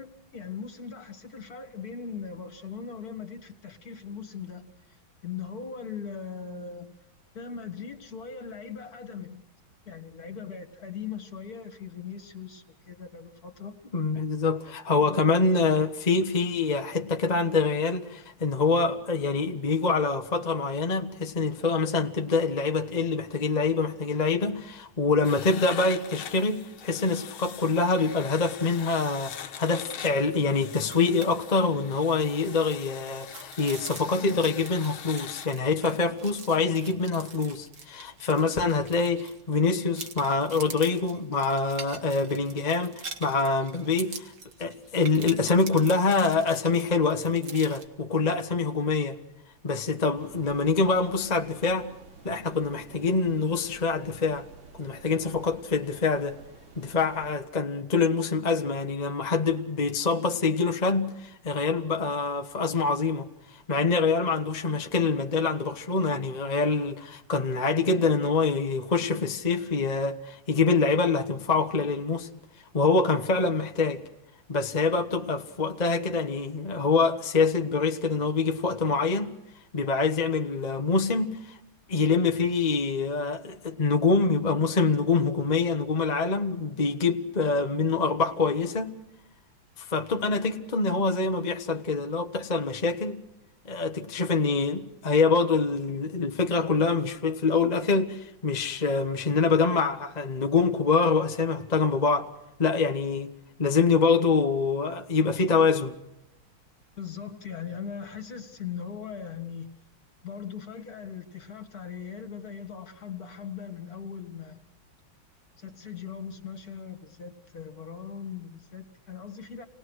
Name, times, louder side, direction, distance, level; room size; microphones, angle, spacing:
voice 1, 0.0-6.9 7.3-9.4 9.9-13.7 15.0-15.2 107.0-109.7 110.2-114.6 115.6-119.7, left 7 dB, 45° left, 2.3 m, -39 dB
voice 2, 13.9-44.3 44.6-49.2 49.6-51.9 52.2-54.5 54.8-56.4 56.8-72.3 72.7-74.0 74.5-79.4 79.7-81.6 81.9-88.9 89.8-93.2 93.6-102.3 102.6-103.3 103.6-105.9, left 4 dB, 30° left, 0.9 m, -25 dB
sound 1, 25.2-35.5, left 9 dB, 85° left, 1.9 m, -43 dB
sound 2, 30.8-31.3 31.6-31.7 32.1-39.6 40.0-47.9, right 5 dB, 65° right, 2.6 m, -44 dB
Ambience Outdoors, 50.1-57.4, right 3 dB, 80° right, 3.6 m, -51 dB
28.5 x 19.5 x 6.4 m
omnidirectional pair, 2.2 m